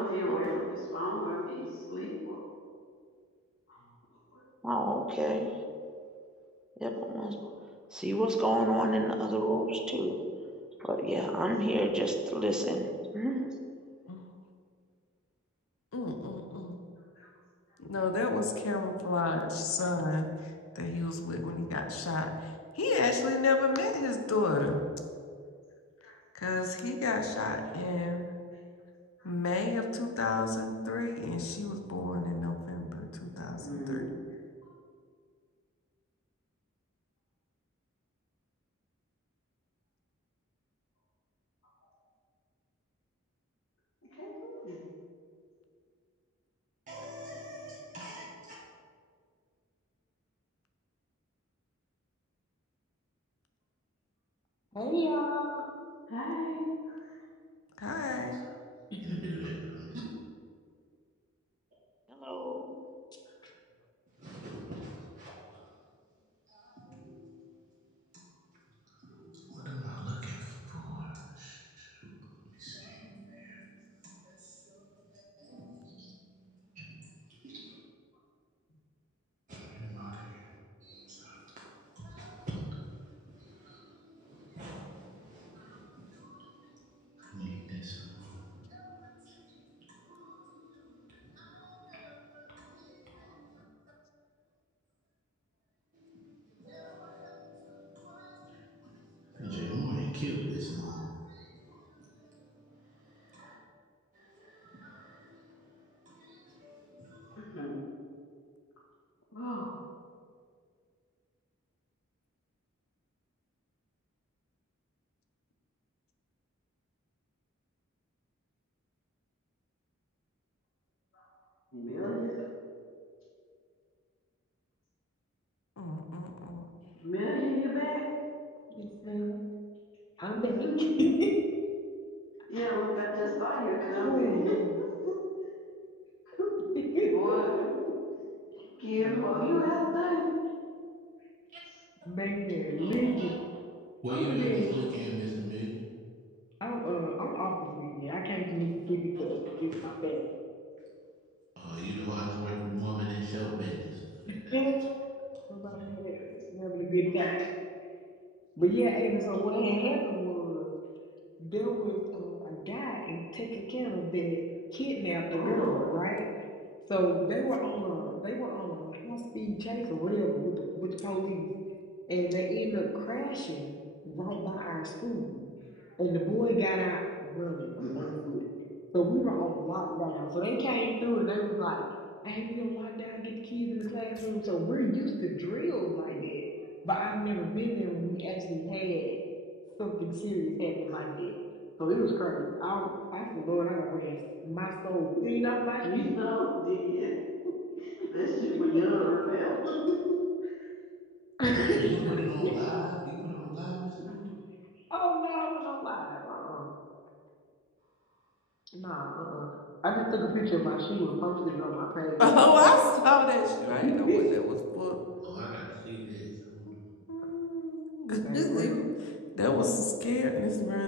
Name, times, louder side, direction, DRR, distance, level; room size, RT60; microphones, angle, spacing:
voice 1, 0.0-2.4 4.3-4.4 17.2-17.3 26.0-26.1 33.6-34.1 44.2-44.8 56.1-56.6 93.2-93.3 107.4-107.8 109.3-109.7 121.7-122.3 127.0-128.0 130.4-131.1 132.5-135.1 136.4-136.5 137.0-137.7 138.6-140.3 165.3-165.9 177.8-178.1 190.9-191.0 195.8-197.1 197.8-200.7, left 1 dB, 65° left, -9 dB, 2.0 m, -31 dB
voice 2, 4.6-5.5 6.8-7.4 7.9-10.2 10.8-13.5 62.1-62.8, equal, 5° right, 2 dB, 0.7 m, -30 dB
voice 3, 15.9-16.8 17.8-20.3 20.7-22.5 22.8-24.8 26.3-28.3 29.2-34.1 57.8-58.4 125.8-126.7 212.2-215.0 216.7-216.8 217.1-218.9 219.4-220.8, left 3 dB, 85° left, 5 dB, 0.8 m, -29 dB
voice 4, 46.9-48.6 59.0-59.9 64.2-65.7 66.5-67.5 68.1-68.3 69.0-72.1 72.4-77.8 79.5-93.6 95.9-103.6 104.1-107.4 141.5-141.6 142.8-143.3 144.0-145.8 149.6-149.9 151.6-154.5 155.6-156.0 157.2-157.3 159.3-159.4 199.6-199.8 201.4-204.3 214.2-214.3 215.2-216.8, right 1 dB, 40° right, -5 dB, 1.3 m, -41 dB
voice 5, 54.7-55.6 58.9-59.3 63.4-63.5 128.7-129.4 130.2-131.3 134.0-134.7 136.7-137.9 139.0-139.8 142.1-143.3 144.1-144.7 146.6-150.3 154.5-154.7 155.5-157.5 158.6-160.7 161.4-164.4 164.7-166.2 166.9-171.5 172.1-175.5 176.0-178.4 178.9-181.8 182.2-186.4 186.8-189.2 189.8-191.3 191.8-196.1 198.0-199.1 201.4-202.1 203.9-204.0 204.9-206.7 208.7-209.5 209.8-212.8 213.8-214.3 218.2-218.7, right 1 dB, 20° left, 2 dB, 1.1 m, -32 dB
7.9 x 5.1 x 6.3 m, 2.1 s
head